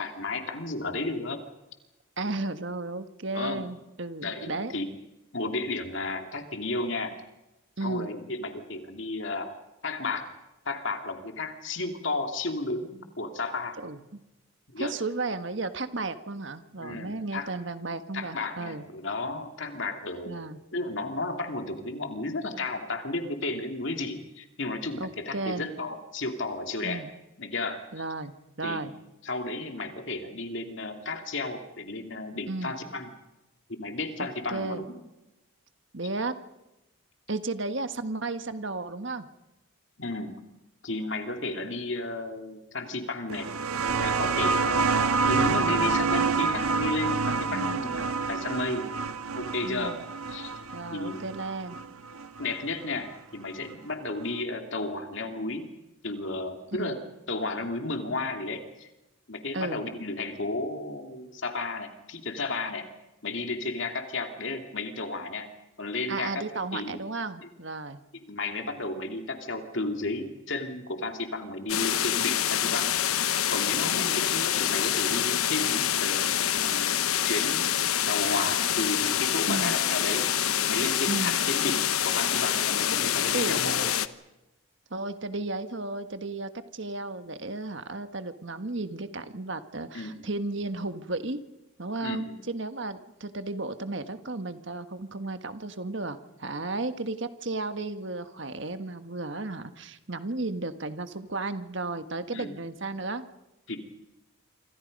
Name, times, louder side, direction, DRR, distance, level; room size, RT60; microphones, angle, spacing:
voice 1, 0.0-1.4 3.3-3.7 4.2-4.9 5.3-7.1 7.8-9.6 9.8-10.3 10.6-13.8 14.7-14.9 16.8-17.5 18.1-27.0 27.4-27.8 28.6-28.9 29.2-33.1 33.7-34.8 40.0-40.3 40.8-43.5 44.0-44.9 45.3-48.9 49.3-50.0 50.3-50.5 50.9-51.2 52.4-55.7 56.0-58.9 59.3-62.8 63.2-65.5 65.8-67.0 67.4-67.5 68.2-72.9 73.5-77.0 77.2-77.7 78.1-80.3 80.7-83.9 89.9-90.2 92.0-92.4 102.3-102.5 103.7-103.8, left 2 dB, 60° left, 5 dB, 2.8 m, -33 dB
voice 2, 2.2-4.7 7.8-8.1 13.8-14.0 14.8-18.8 20.2-20.6 25.0-25.7 26.8-27.1 27.9-28.9 32.5-32.8 34.2-34.9 35.9-36.3 37.3-39.3 47.5-47.9 49.6-50.0 50.7-51.8 56.7-57.0 59.5-59.8 66.1-68.0 73.8-74.3 79.5-79.8 81.1-81.4 83.3-83.6 84.9-91.4 91.8-103.2, right 2 dB, 55° right, 9 dB, 1.5 m, -34 dB
sound 1, 43.3-52.6 53.7-53.8, right 4 dB, 90° right, 1.6 m, -28 dB
sound 2, 71.7-84.1, left 10 dB, 85° left, 1.1 m, -26 dB
27.5 x 25.5 x 5.4 m, 0.99 s
head